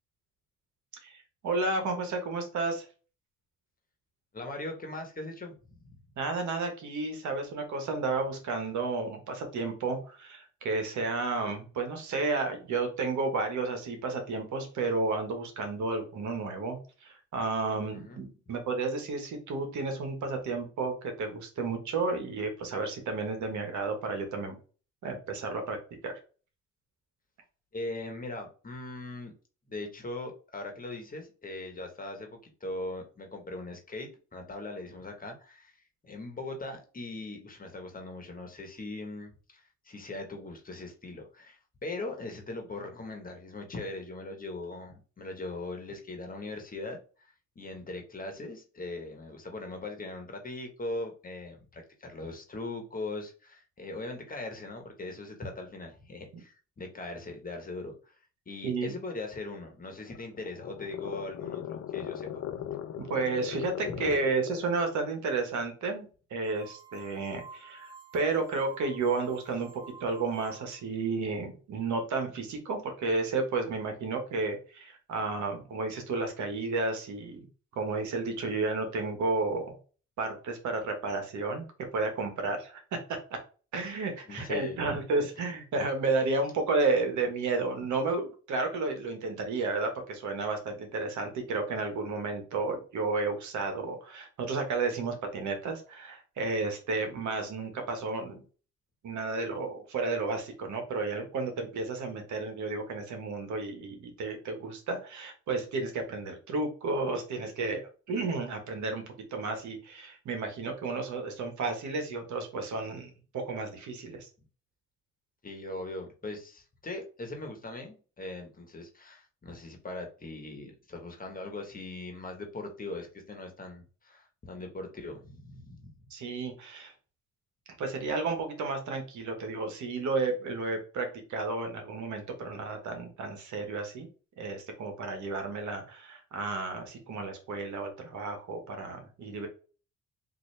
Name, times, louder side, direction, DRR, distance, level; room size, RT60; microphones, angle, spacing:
voice 1, 1.0-2.9 6.2-24.6 25.0-25.8 26.0-26.1 56.3-56.4 58.6-58.9 63.0-77.5 77.7-79.8 80.2-81.6 81.9-83.4 83.7-98.4 99.0-114.3 126.1-126.9 127.8-134.1 134.4-139.5, right 3 dB, 70° right, 5 dB, 1.3 m, -32 dB
voice 2, 4.3-6.0 17.9-18.2 27.7-29.3 29.7-35.8 36.0-47.0 47.5-58.1 58.5-62.7 63.9-64.1 84.3-85.0 115.4-125.9, left 2 dB, 30° left, 4 dB, 1.2 m, -40 dB
sound 1, 59.9-64.8, left 10 dB, 60° left, 0.6 m, -39 dB
sound 2, 66.5-70.9, right 4 dB, 15° right, 0.5 m, -51 dB
4.0 x 2.8 x 3.3 m, 0.37 s
cardioid pair, 90°, 30 cm